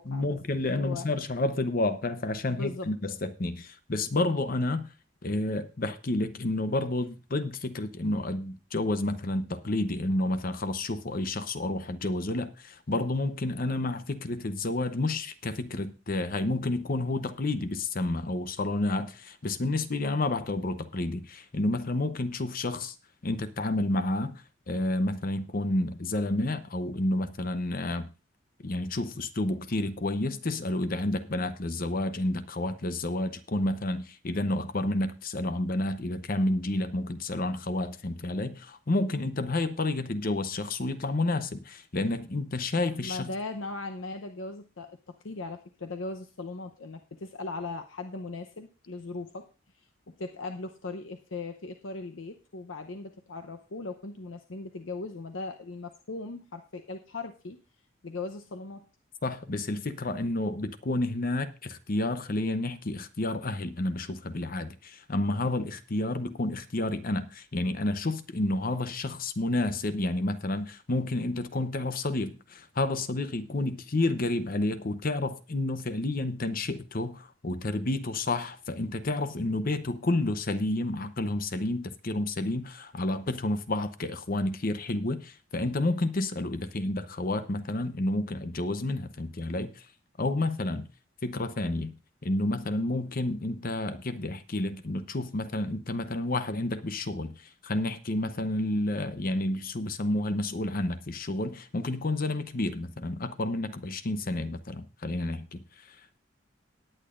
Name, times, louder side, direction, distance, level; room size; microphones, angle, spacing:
voice 1, 0.1-4.9 5.2-22.9 23.2-28.1 28.6-43.3 59.2-89.9 90.2-90.9 91.2-91.9 92.2-106.2, left 2 dB, 45° left, 0.8 m, -30 dB
voice 2, 0.6-1.1 2.5-2.9 43.0-49.5 49.8-57.6 58.0-58.8, left 3 dB, 85° left, 0.8 m, -39 dB
18.5 x 9.0 x 2.5 m
head